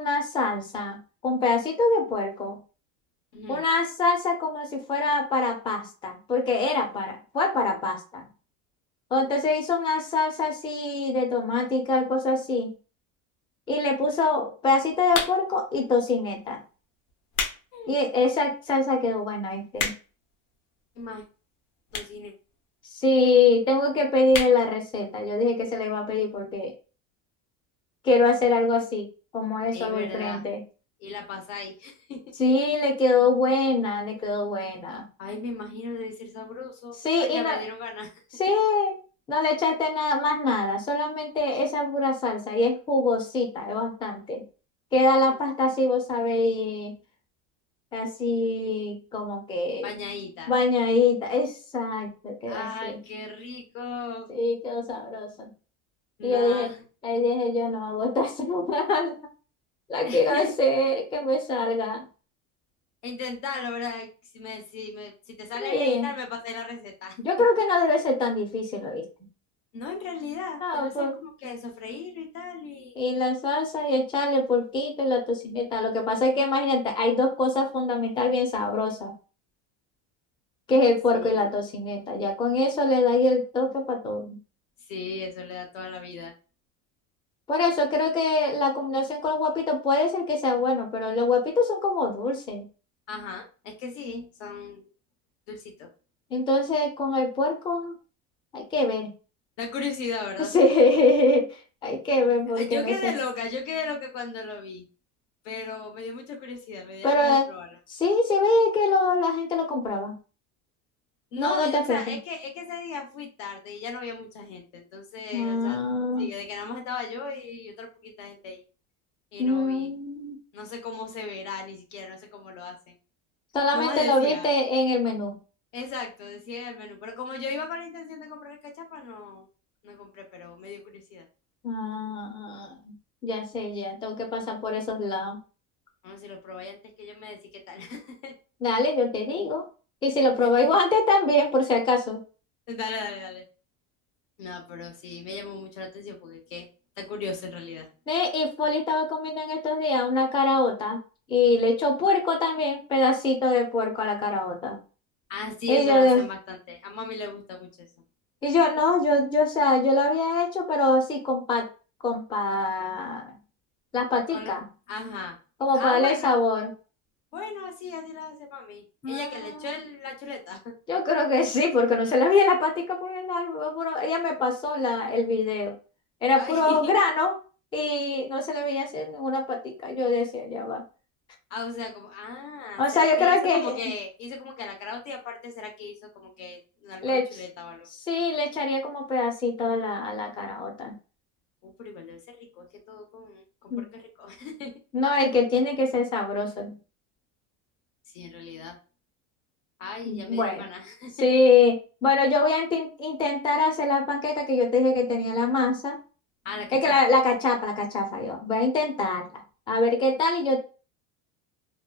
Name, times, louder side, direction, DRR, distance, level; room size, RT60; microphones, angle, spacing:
voice 1, 0.0-2.6 3.5-8.2 9.1-12.7 13.7-16.6 17.9-19.9 22.9-26.7 28.0-29.1 29.3-30.6 32.4-35.1 37.0-37.6 38.4-38.9 39.3-44.4 44.9-46.9 47.9-49.9 50.5-53.0 54.3-55.5 56.2-56.7 57.0-59.2 59.9-62.1 65.6-66.1 67.2-69.1 70.6-71.2 73.0-79.1 80.7-84.4 87.5-92.6 96.3-98.0 98.5-99.1 100.4-101.5 101.8-103.1 107.0-107.5 107.9-110.1 111.4-112.2 115.3-116.3 119.4-120.4 123.5-125.3 131.6-132.9 133.2-135.4 138.6-139.6 140.0-142.2 148.1-151.0 151.3-154.8 155.7-156.2 158.4-161.7 162.0-163.4 163.9-164.7 165.6-166.7 169.0-169.6 170.9-175.7 176.2-177.3 177.7-180.8 182.8-183.8 187.0-187.4 188.1-190.9 193.7-193.9 194.9-196.7 200.0-200.7 201.2-206.0 206.7-209.4 209.7-210.6, left 3 dB, 15° left, 3 dB, 0.4 m, -24 dB
voice 2, 3.3-3.6 7.6-7.8 9.2-9.4 17.7-17.9 21.0-21.2 21.9-22.3 29.7-30.4 31.0-32.2 35.2-38.1 49.8-50.5 52.5-54.3 56.2-56.8 60.0-60.5 63.0-64.1 64.3-67.1 69.7-73.0 81.1-81.5 84.9-86.3 93.1-94.9 95.5-95.9 99.6-100.5 102.5-104.8 105.4-107.8 111.3-115.8 116.2-118.6 119.3-119.9 120.5-122.9 123.7-124.5 125.7-129.5 129.8-131.2 136.0-138.3 140.4-140.8 142.7-143.4 144.4-146.7 147.0-147.9 155.3-157.9 164.3-164.6 164.9-165.4 165.7-166.4 167.3-170.7 176.3-176.9 181.5-187.9 191.6-194.7 198.1-198.8 199.8-201.3 206.4-206.9, left 4 dB, 90° left, 3 dB, 1.0 m, -36 dB
sound 1, 15.1-15.6 16.4-16.6 17.1-17.6 18.0-18.1 18.8-18.9 19.1-19.2 19.4-20.2 21.0-21.1 21.9-22.2 22.5-22.6 22.8-22.9 23.1-23.2 23.6-23.8 24.3-24.6 25.0-25.1 25.2-25.3, left 5 dB, 60° left, 0.7 m, -30 dB
2.9 x 2.1 x 2.3 m, 0.34 s
supercardioid pair, 135°, 36 cm